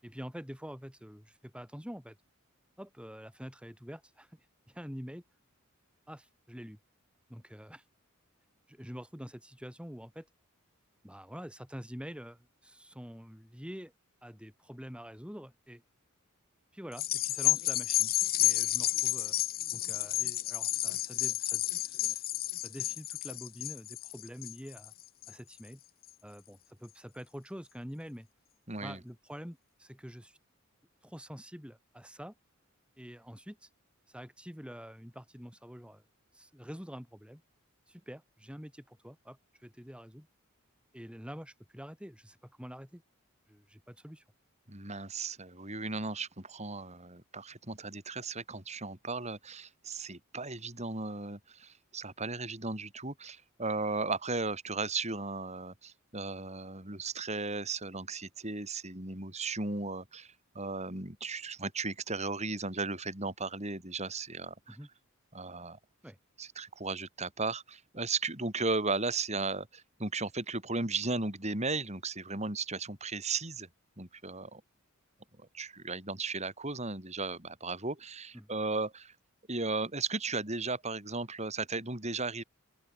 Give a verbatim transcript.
Et puis, en fait, des fois, en fait, heu, je fais pas attention, en fait. Hop, heu, la fenêtre, elle est ouverte, il y a un email, paf, je l'ai lu. Donc, heu, je je me retrouve dans cette situation où, en fait, bah, voilà, certains emails, heu, sont liés à des problèmes à résoudre et puis voilà, et puis ça lance la machine et je me retrouve, heu, donc à et alors ça ça dé ça ça défile toute la bobine des problèmes liés à à cet email. Heu, bon, ça peut ça peut être autre chose qu'un email, mais voilà, Ouais. le problème, c'est que je suis trop sensible à ça et ensuite, ça active la une partie de mon cerveau, genre, heu, s résoudre un problème, super, j'ai un métier pour toi, hop, je vais t'aider à résoudre et là, moi, je peux plus l'arrêter, je sais pas comment l'arrêter. Je j'ai pas de solution. Mince, heu, oui, oui, non, non, je comprends, heu, parfaitement ta détresse. C'est vrai quand tu en parles, c'est pas évident, heu, ça a pas l'air évident du tout. Heu, après, heu, je te rassure, hein, heu heu, le stress, heu, l'anxiété, c'est une émotion, heu, hem, tu ouais, tu extériorises, hein, déjà le fait d'en parler, déjà, c'est, heu Mmh. heu, Ouais. c'est très courageux de ta part. Est-ce que donc, heu, bah, là, c'est, heu, donc en fait, le problème vient donc des mails, donc c'est vraiment une situation précise, donc, heu tu as identifié la cause, hein, déjà, bah, bravo. Mmh. Heu et heu, est-ce que tu as déjà, par exemple, ça t'est donc déjà arrivé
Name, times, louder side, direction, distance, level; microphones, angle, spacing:
voice 1, 0.0-2.2 2.8-4.4 4.7-5.2 6.1-6.8 7.3-7.8 8.7-10.3 11.0-13.9 14.2-15.8 16.7-19.4 19.7-22.2 22.6-24.9 25.3-25.8 26.2-28.3 28.8-30.4 31.0-32.3 33.0-33.7 34.1-36.0 36.3-37.4 37.9-40.3 40.9-43.0 43.5-44.2 64.7-64.9 66.0-66.2 78.3-78.6, equal, 5° right, 7.7 m, -46 dB
sound 1, 16.9-25.6 26.1-26.2, left 14 dB, 45° left, 1.3 m, -31 dB
voice 2, 28.7-29.0 44.7-64.8 65.3-65.8 66.4-73.7 74.0-74.6 75.4-79.1 79.5-82.4, right 3 dB, 30° right, 5.6 m, -36 dB
head